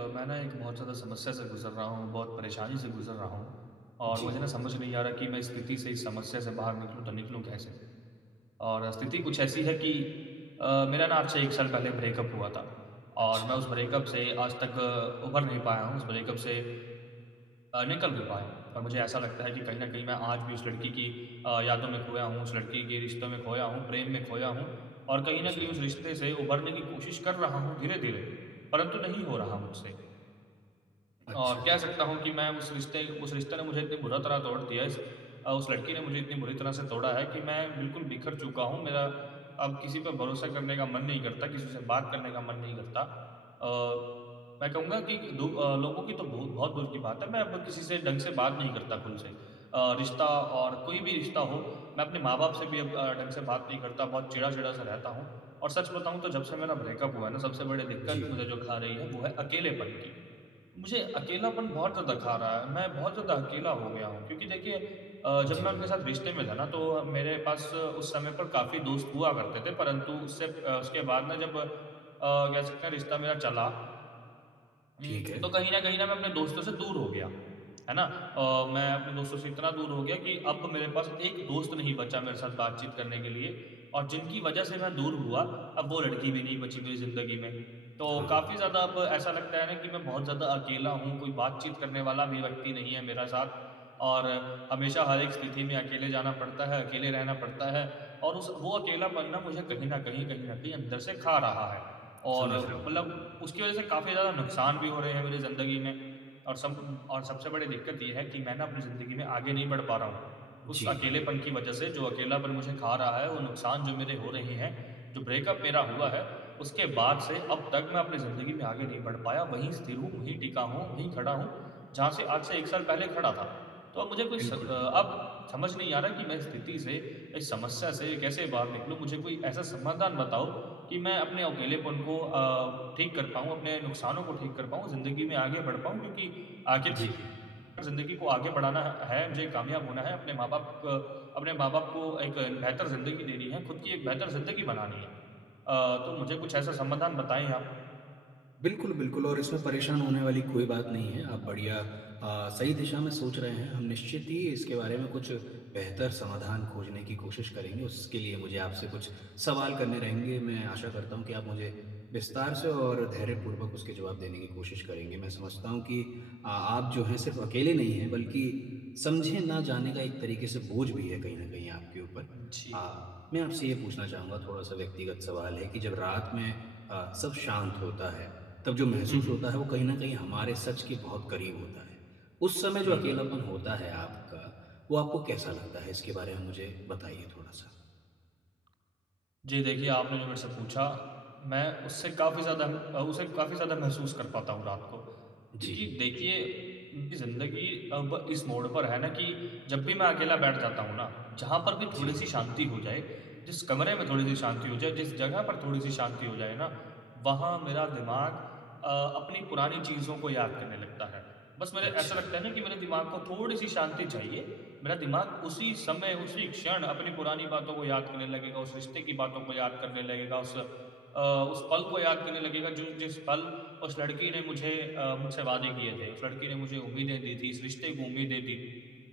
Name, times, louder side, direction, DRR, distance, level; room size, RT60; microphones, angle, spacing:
voice 1, 0.0-3.5 4.0-7.7 8.6-10.1 10.6-12.7 13.2-16.7 17.7-21.1 21.4-24.7 25.1-28.3 28.7-29.9 31.3-35.0 35.4-39.2 39.6-43.1 43.6-44.1 44.6-49.3 49.7-55.3 55.6-60.0 60.7-64.8 65.2-71.7 72.2-73.8 75.0-77.3 77.9-83.6 83.9-87.5 88.0-93.5 94.0-97.9 98.2-101.8 102.2-103.1 103.4-106.0 106.5-110.2 110.7-114.7 115.1-116.3 116.6-121.5 121.9-123.5 123.9-125.2 125.5-130.6 130.9-136.3 136.7-137.0 137.8-141.1 141.3-145.1 145.7-147.7 172.3-172.8 179.1-179.3 182.8-183.0 189.4-191.0 191.4-195.0 195.6-196.6 196.9-203.1 203.5-206.8 207.2-208.4 208.8-211.2 211.6-214.5 214.8-220.7 221.1-223.6 223.8-228.6, right 3 dB, 50° right, 3 dB, 2.7 m, -33 dB
voice 2, 31.3-31.6 58.0-58.3 65.5-65.7 75.0-75.4 88.1-88.4 102.3-102.9 110.6-111.0 124.4-124.7 136.9-137.1 148.6-161.7 162.1-168.5 169.0-172.2 172.7-173.1 173.3-176.5 176.9-178.3 178.6-182.0 182.4-184.5 184.9-187.7 195.5-195.8 201.9-202.1 212.0-212.2, right 3 dB, 85° right, -2 dB, 2.0 m, -34 dB
28.5 x 23.5 x 8.8 m, 2.3 s
wide cardioid pair, 75°, 11 cm